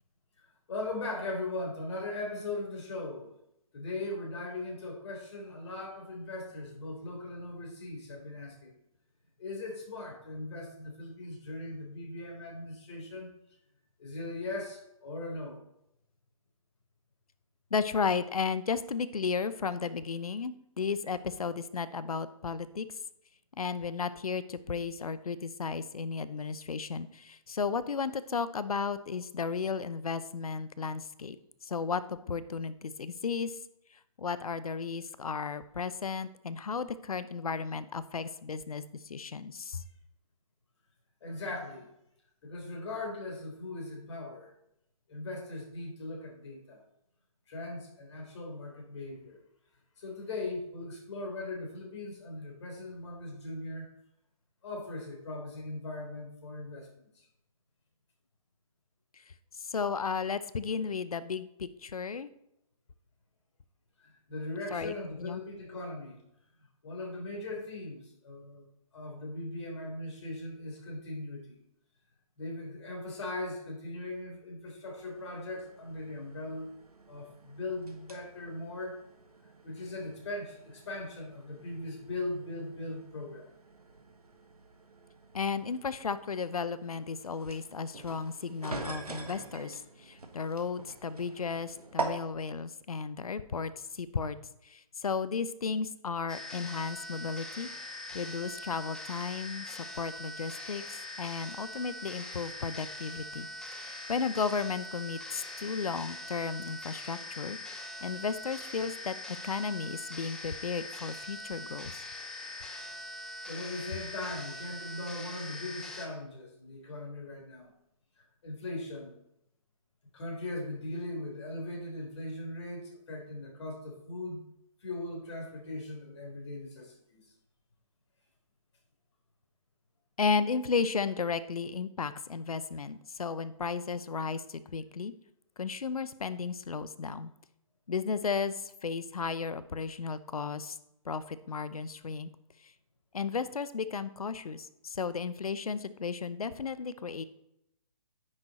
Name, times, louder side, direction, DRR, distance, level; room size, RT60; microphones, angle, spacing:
voice 1, 0.4-3.3 3.7-8.7 9.4-13.3 14.0-15.6 41.2-41.9 42.4-44.5 45.1-46.8 47.5-49.4 50.0-53.9 54.6-56.9 64.0-66.2 66.8-68.7 68.9-71.6 72.4-76.7 77.1-79.0 79.6-83.5 113.5-117.7 118.2-119.2 120.1-124.4 124.8-127.3, left 2 dB, 50° left, 1 dB, 3.6 m, -39 dB
voice 2, 17.7-22.9 23.6-31.4 31.6-33.6 34.2-39.8 59.6-62.3 64.7-64.9 65.2-65.4 85.3-94.4 94.6-97.7 98.1-100.8 101.2-103.5 103.8-107.6 108.0-111.9 130.2-135.1 135.6-137.3 137.9-140.8 141.1-142.3 143.1-147.2, left 5 dB, 75° left, 15 dB, 0.8 m, -34 dB
sound 1, 75.0-92.1, right 3 dB, 90° right, 1.6 m, -45 dB
sound 2, 96.3-116.1, left 1 dB, 5° left, 0.6 m, -43 dB
9.8 x 6.6 x 4.3 m, 0.79 s
figure-of-eight pair, 145°, 19 cm